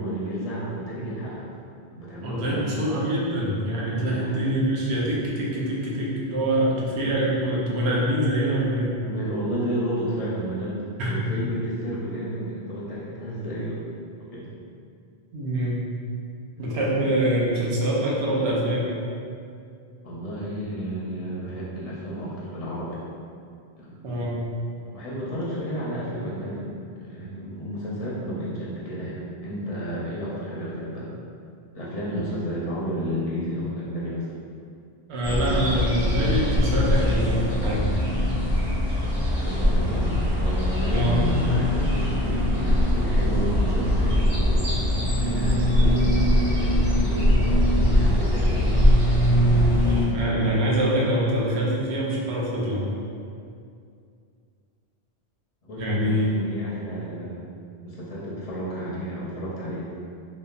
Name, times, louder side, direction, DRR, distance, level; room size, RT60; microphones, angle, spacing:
voice 1, 0.0-1.5 1.9-2.9 4.1-4.3 9.0-13.8 14.3-14.5 16.5-16.7 17.0-17.2 20.0-23.0 23.8-24.3 24.8-26.6 27.0-31.1 31.7-34.3 39.3-44.7 45.2-48.7 50.2-50.5 55.6-57.4 57.8-59.9, equal, 45° left, -7 dB, 0.5 m, -32 dB
voice 2, 2.2-9.0 11.0-11.3 15.3-15.8 16.6-18.9 24.0-24.4 35.1-37.9 40.8-41.3 50.1-52.9 55.8-56.2, right 1 dB, 80° right, -5 dB, 0.9 m, -25 dB
sound 1, 35.2-50.0, left 1 dB, 55° right, 1.2 m, -21 dB
3.1 x 2.0 x 2.3 m, 2.4 s
omnidirectional pair, 1.1 m